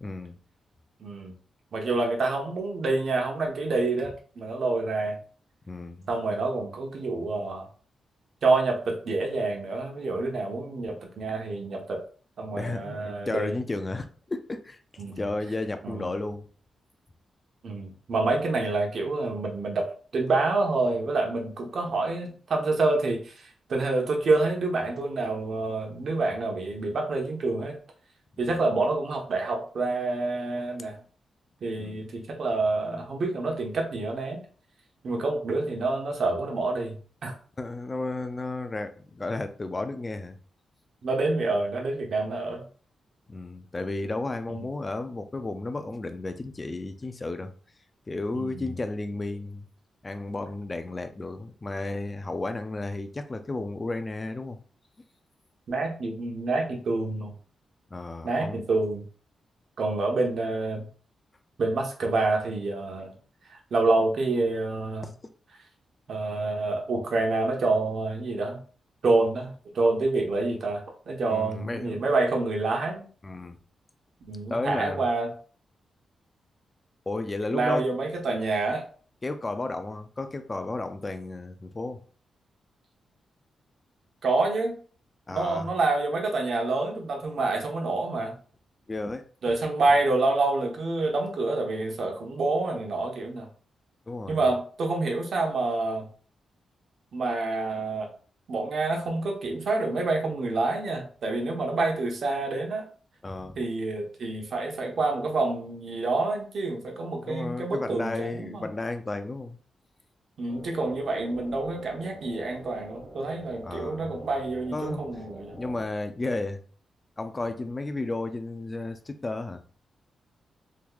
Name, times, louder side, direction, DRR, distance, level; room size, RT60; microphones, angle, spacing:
voice 1, 0.0-0.4 5.7-6.1 12.5-16.5 28.5-28.6 31.8-32.0 37.6-40.4 43.3-47.5 48.1-49.6 50.0-54.6 57.9-58.6 65.0-65.1 71.3-72.0 73.2-73.6 74.5-75.0 77.1-77.8 79.2-82.0 85.3-85.7 88.9-89.2 94.1-94.4 103.2-103.6 107.3-109.6 113.6-114.1 114.7-115.0 115.5-116.6 117.2-119.6, left 2 dB, 25° left, 8 dB, 0.4 m, -33 dB
voice 2, 1.0-1.3 1.7-5.2 6.1-7.7 8.4-12.0 12.4-13.6 15.0-15.2 15.8-16.1 17.6-19.8 20.1-27.8 28.4-31.0 31.6-34.4 35.0-37.0 37.2-37.3 41.0-42.6 44.5-44.6 48.3-48.7 55.7-57.3 58.2-59.0 59.8-60.9 61.6-63.1 63.5-65.1 66.1-68.6 69.0-70.8 71.1-73.0 74.2-75.3 77.5-78.9 84.2-84.8 85.3-88.4 89.4-93.5 94.3-96.1 97.1-98.1 98.5-102.9 103.6-108.7 110.4-115.6, right 3 dB, 60° right, 1 dB, 0.9 m, -27 dB
sound 1, 110.5-115.9, equal, 30° right, 1.5 m, -45 dB
3.6 x 3.0 x 2.3 m, 0.41 s
wide cardioid pair, 125°, 0 cm